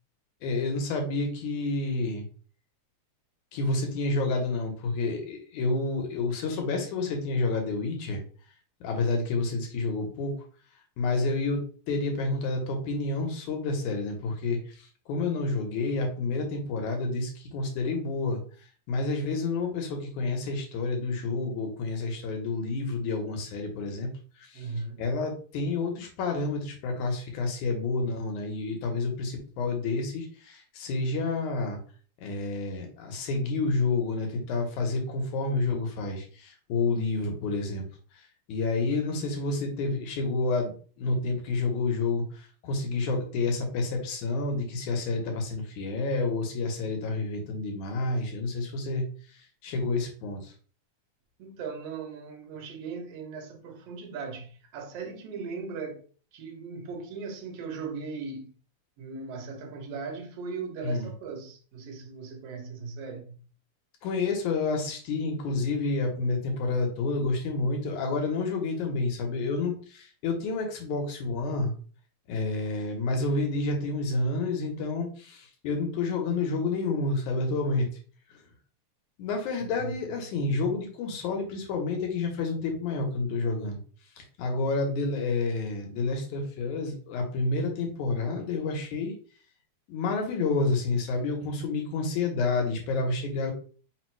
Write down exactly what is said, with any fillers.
É, eu não sabia que, que você tinha jogado, não, porque eu, eu, se eu soubesse que você tinha jogado The Witcher, apesar de que você disse que jogou pouco, mas eu, eu teria perguntado a tua opinião sobre a série, né? Porque como eu não joguei, a primeira temporada eu disse que considerei boa, mas às vezes uma pessoa que conhece a história do jogo, ou conhece a história do livro de alguma série, por exemplo, Uhum. ela tem outros parâmetros para classificar se é boa ou não, né? E, e talvez o principal desses seja é, a seguir o jogo, né? Tentar fazer conforme o jogo faz, ou o livro, por exemplo. E aí, não sei se você teve, chegou a, no tempo que jogou o jogo, conseguir jo- ter essa percepção de que se a série estava sendo fiel ou se a série estava inventando demais. Eu não sei se você chegou a esse ponto. Então, não, não, não cheguei em- nessa profundidade. A série que me lembra que um pouquinho assim que eu joguei uma certa quantidade foi o The Last Hum. of Us. Não sei se você conhece essa série. Conheço, eu assisti inclusive a primeira temporada toda, eu gostei muito. Agora eu não joguei também, sabe? Eu não, eu tinha um Xbox One, é, mas eu vendi já tem uns anos, então eu não tô jogando jogo nenhum, sabe, atualmente. Na verdade, assim, jogo de console principalmente é que já faz um tempo maior que eu não tô jogando. Agora, The, é, The Last of Us, a primeira temporada eu achei maravilhosa, assim, sabe? Eu consumi com ansiedade, esperava chegar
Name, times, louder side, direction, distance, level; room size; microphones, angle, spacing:
voice 1, 0.4-2.3 3.5-8.2 8.8-10.4 11.0-18.4 18.9-24.1 24.4-24.7 25.0-31.8 32.2-37.9 38.5-49.1 49.6-50.5 60.8-61.1 64.0-71.7 72.3-77.9 79.2-83.8 84.4-89.1 89.9-93.5, left 3 dB, 85° left, 2.4 m, -29 dB
voice 2, 24.5-25.1 51.4-56.0 56.3-58.6 59.0-63.4 79.6-79.9, right 4 dB, 65° right, 1.8 m, -38 dB
5.0 x 2.0 x 4.5 m
omnidirectional pair, 3.3 m